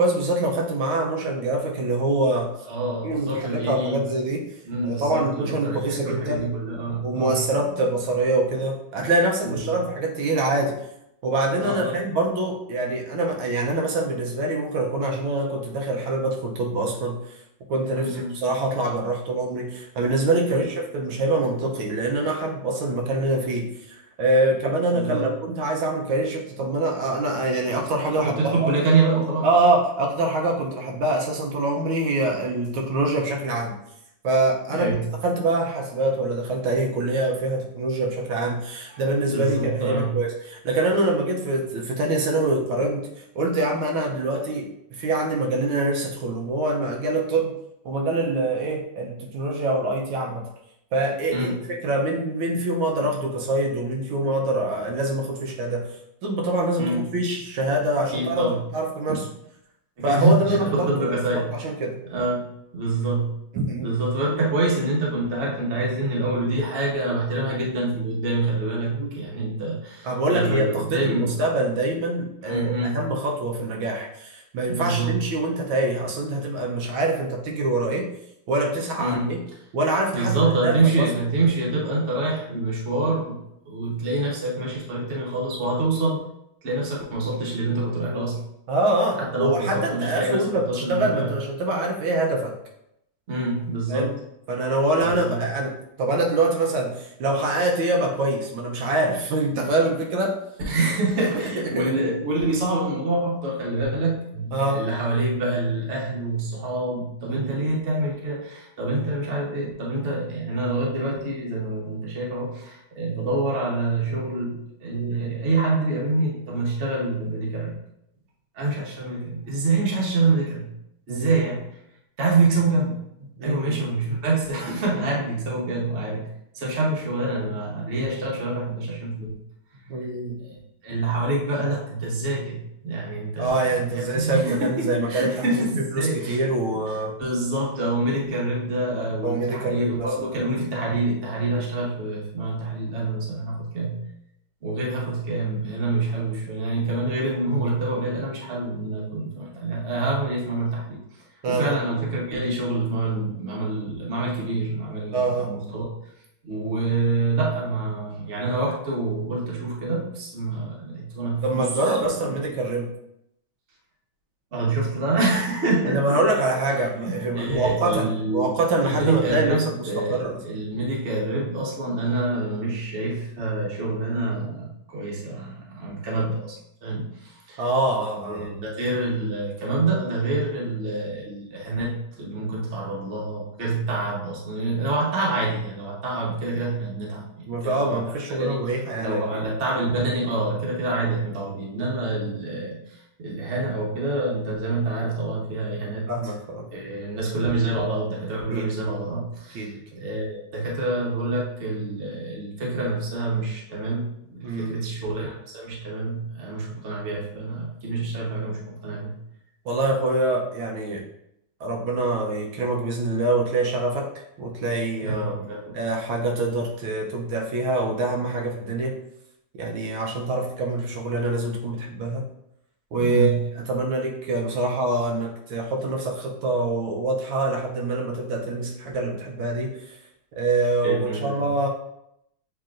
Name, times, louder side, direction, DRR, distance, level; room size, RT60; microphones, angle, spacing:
voice 1, 0.0-2.5 3.0-4.5 4.8-6.5 7.0-10.8 11.2-17.4 17.7-28.7 29.4-33.7 34.2-34.9 35.2-47.5 47.8-50.4 50.9-51.5 51.8-59.2 60.0-62.0 63.5-64.0 68.9-69.1 70.0-78.1 78.5-79.4 79.7-81.1 88.7-92.5 93.9-94.1 94.5-100.4 101.2-101.9 104.5-104.8 107.2-107.7 114.9-115.2 121.1-121.4 123.4-123.8 129.9-130.4 133.4-137.1 139.2-140.5 151.4-151.8 155.1-155.5 161.4-162.9 165.9-170.4 177.6-178.6 187.5-189.4 196.1-196.9 198.5-198.7 199.5-200.0 204.4-204.9 206.7-206.8 209.6-211.0 211.6-214.1 214.4-215.2 215.7-219.0 219.6-222.2 222.9-230.0 230.4-231.7, right 2 dB, 75° right, 0 dB, 1.5 m, -25 dB
voice 2, 2.6-4.0 4.7-7.4 7.7-7.8 9.5-9.8 11.6-12.0 17.9-18.3 20.5-20.6 22.9-23.0 24.9-25.3 28.2-29.5 34.7-35.1 38.9-39.0 39.3-40.1 51.3-51.5 56.8-57.1 58.1-58.6 59.1-59.2 60.0-61.5 62.0-62.5 62.7-63.3 63.8-71.3 72.4-73.0 74.7-75.2 79.0-79.3 80.1-83.4 83.6-86.2 86.6-88.4 89.2-91.3 93.3-94.1 95.0-95.4 100.7-117.7 118.5-120.7 121.1-121.7 122.2-126.3 126.5-129.4 130.4-130.6 130.8-136.4 137.2-144.0 144.6-151.0 151.5-155.9 156.4-161.7 164.5-166.2 167.0-176.5 176.8-177.6 178.3-188.0 188.4-188.6 189.0-192.8 193.2-196.1 196.7-199.7 199.9-209.2 215.0-215.8 223.0-223.4 230.8-231.5, right 2 dB, 40° right, -4 dB, 1.1 m, -26 dB
7.3 x 2.9 x 2.5 m, 0.79 s
omnidirectional pair, 2.3 m